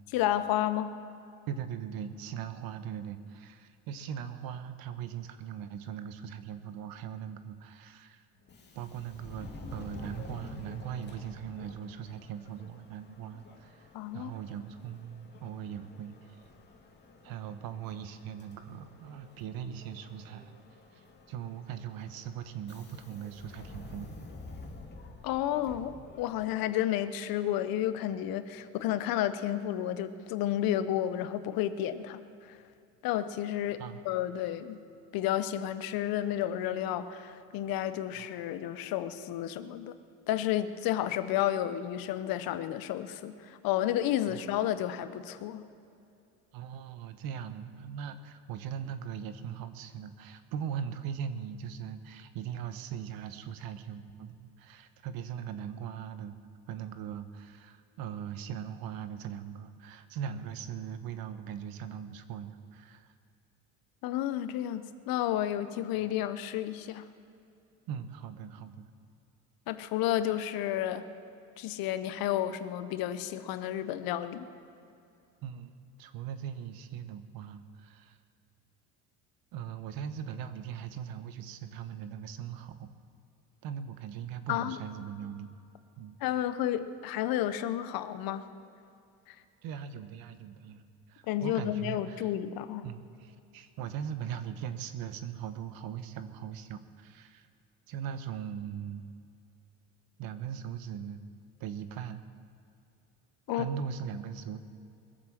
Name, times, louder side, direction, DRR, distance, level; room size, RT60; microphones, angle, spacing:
voice 1, 0.1-0.9 13.9-14.3 25.2-32.2 32.5-32.6 33.0-34.8 35.1-40.0 40.3-45.6 64.0-67.1 69.7-71.1 71.6-74.5 84.5-84.8 86.2-88.4 89.3-89.4 91.3-92.8 103.5-103.7, left 12 dB, 75° left, 12 dB, 1.0 m, -31 dB
voice 2, 1.5-8.3 8.7-16.4 17.2-20.5 20.9-24.2 33.8-34.0 38.2-38.3 44.3-44.4 46.5-56.4 56.7-63.1 67.9-68.9 75.4-75.7 76.0-78.2 79.5-82.9 83.6-85.5 86.0-86.2 89.6-92.3 92.8-97.5 97.9-99.1 100.2-101.2 101.6-102.3 103.5-104.6, right 8 dB, 70° right, 11 dB, 1.2 m, -40 dB
Subway metro underground, 8.4-26.8, left 3 dB, 30° left, 2.4 m, -50 dB
21.5 x 7.8 x 7.4 m, 2.6 s
supercardioid pair, 95°, 36 cm